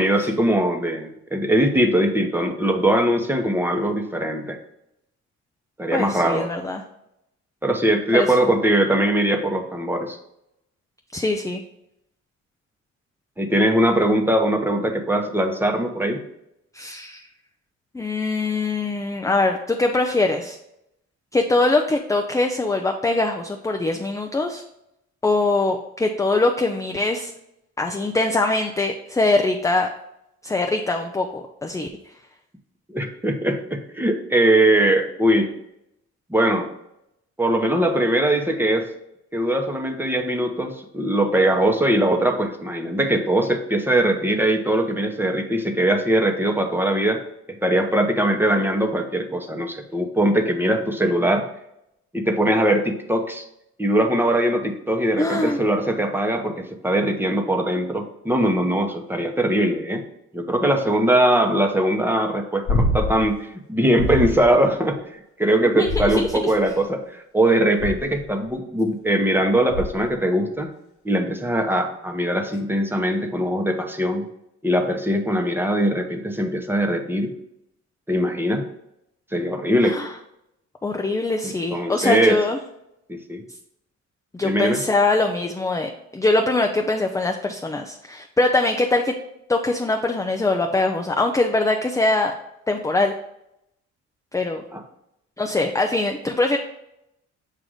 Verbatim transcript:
así como de... Es, es distinto, es distinto. Los dos anuncian como algo diferente. Estaría Pues más sí, es raro. verdad. Pero sí, estoy de acuerdo Pues contigo. Yo también me iría por los tambores. sí, sí. ¿Y tienes una pregunta una pregunta que puedas lanzarme por ahí? Mm, a ver, ¿tú qué prefieres? ¿Que todo lo que toques se vuelva pegajoso por diez minutos? ¿O que todo lo que mires así intensamente se derrita, se derrita un poco, así? Eh, uy, bueno, por lo menos la primera dice que es que dura solamente diez minutos lo pegajoso y la otra, pues imagínate que todo se empiece a derretir ahí, todo lo que viene se derrite y se quede así derretido para toda la vida, estarías prácticamente dañando cualquier cosa. No sé, tú ponte que miras tu celular y te pones a ver TikToks y duras una hora viendo TikTok y de repente el celular se te apaga porque se está derritiendo por dentro. No, no, no, no, eso estaría terrible, ¿eh? Yo creo que la segunda, la segunda respuesta no está tan bien pensada. Creo que te sale un poco de la cosa. O de repente que estás bu- bu- eh, mirando a la persona que te gusta y la empiezas a, a- a mirar así intensamente con ojos de pasión y la persigues con la mirada y de repente se empieza a derretir. ¿Te imaginas? Sería horrible. Horrible, sí. O sea, Entonces, yo, sí, sí. yo Dime, dime. pensaba lo mismo de... Yo lo primero que pensé fue en las personas. Pero también, ¿qué tal que toques una persona y se vuelva pegajosa? Aunque es verdad que sea temporal, pero Ah, no sé, al fin, ¿tú prefieres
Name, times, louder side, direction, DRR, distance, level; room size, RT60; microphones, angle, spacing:
voice 1, 0.0-4.6 5.8-6.5 7.6-10.2 13.4-16.2 32.9-35.5 36.3-36.7 37.4-38.9 39.3-47.2 47.5-51.5 52.1-53.4 53.8-60.0 60.3-70.7 71.0-74.2 74.6-77.3 78.1-78.6 79.3-80.0 81.4-82.4 83.1-83.4 84.4-84.8 94.7-94.8, right 1 dB, 5° right, 4 dB, 0.8 m, -21 dB
voice 2, 5.9-6.8 8.1-8.3 11.1-11.6 16.7-17.2 17.9-20.6 21.3-24.6 25.2-27.3 27.8-29.9 30.4-31.9 55.2-55.6 65.8-66.3 79.8-80.1 80.8-82.6 84.3-89.2 89.5-92.3 92.7-93.1 94.3-94.6 95.4-96.6, left 2 dB, 10° left, 3 dB, 0.4 m, -22 dB
sound 1, 62.7-63.3 64.0-64.5 65.8-66.6 67.8-68.3 69.7-70.1 72.5-72.6, left 1 dB, 85° left, 1.2 m, -25 dB
7.5 x 2.5 x 4.9 m, 0.82 s
cardioid pair, 90°, 30 cm